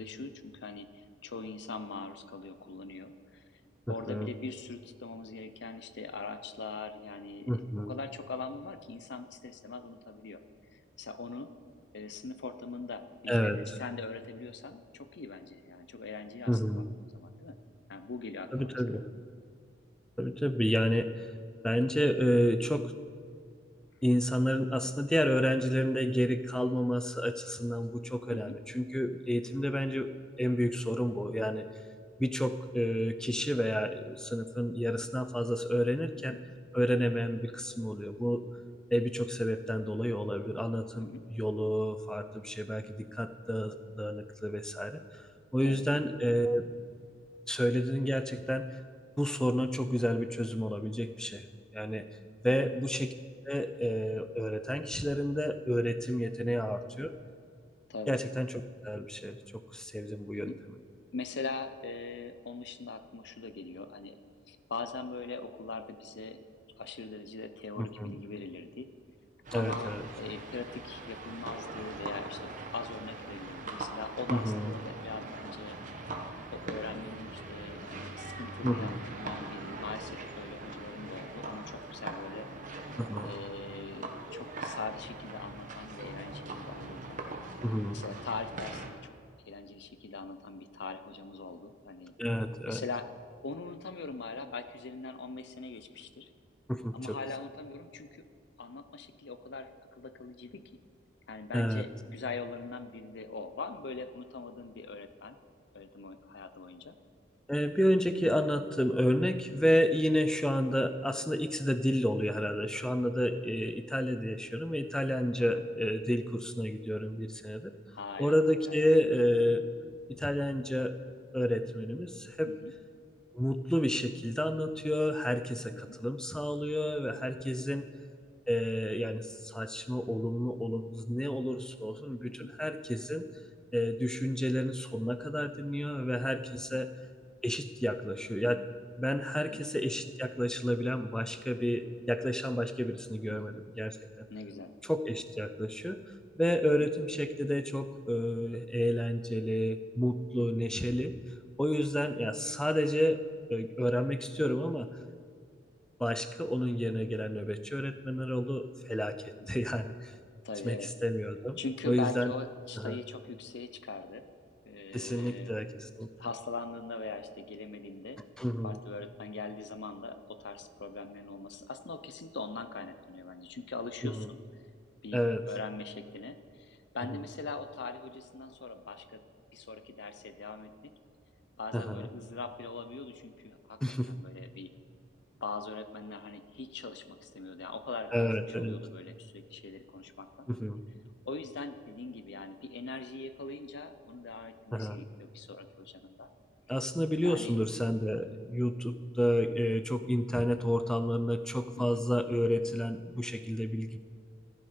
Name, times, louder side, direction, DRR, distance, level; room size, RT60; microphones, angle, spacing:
voice 1, 0.0-3.4 3.9-10.4 10.7-11.5 11.9-16.8 17.1-17.6 17.9-19.0 28.3-28.6 36.3-36.4 41.0-41.2 45.6-45.9 52.5-52.7 56.5-56.6 57.9-58.2 60.3-60.6 61.1-64.2 64.5-66.4 66.8-68.9 69.5-75.8 76.5-82.5 83.2-87.2 87.9-89.1 89.5-92.1 92.7-93.1 93.4-96.3 96.9-98.2 98.6-100.6 101.3-105.4 105.7-107.0 110.8-110.9 115.4-115.6 117.9-118.3 118.6-118.8 122.4-122.7 125.8-126.0 127.6-127.8 132.2-132.5 136.7-136.8 139.5-139.6 143.3-143.6 144.3-144.7 146.8-146.9 150.4-150.7 154.4-154.6 159.5-159.6 160.4-160.9 161.6-164.3 164.7-165.5 166.2-168.2 168.6-174.4 175.0-175.2 175.5-179.2 179.5-180.9 181.6-183.8 184.1-184.7 185.4-190.5 191.2-196.3 197.2-197.6 201.8-202.0, left 4 dB, 60° left, 11 dB, 0.7 m, -42 dB
voice 2, 7.5-7.9 13.3-13.8 16.5-16.8 18.5-19.0 20.2-21.3 21.6-22.9 24.0-30.1 30.4-31.7 32.2-36.4 36.7-38.5 38.9-45.3 45.5-47.0 47.5-48.8 49.2-51.5 51.7-52.0 52.4-53.1 53.4-57.1 58.1-58.5 58.8-60.5 67.8-68.2 69.5-70.0 74.3-74.7 78.6-79.0 83.0-83.3 87.6-88.0 92.2-92.8 96.7-97.2 101.5-101.8 107.5-117.7 118.2-119.7 120.1-121.0 121.3-122.5 123.3-127.9 128.5-133.3 133.7-136.9 137.4-138.7 139.0-144.3 144.9-151.1 151.6-154.9 156.0-160.1 160.6-161.6 161.9-162.3 162.8-163.0 164.9-166.1 168.4-168.8 174.0-174.3 175.1-175.4 181.7-182.1 183.8-184.1 188.1-188.8 190.5-190.8 194.7-195.0 196.7-204.0, equal, 5° left, 10 dB, 0.5 m, -30 dB
sound 1, 69.4-88.9, right 2 dB, 40° right, 1.2 m, -42 dB
15.0 x 11.5 x 5.1 m, 2.2 s
head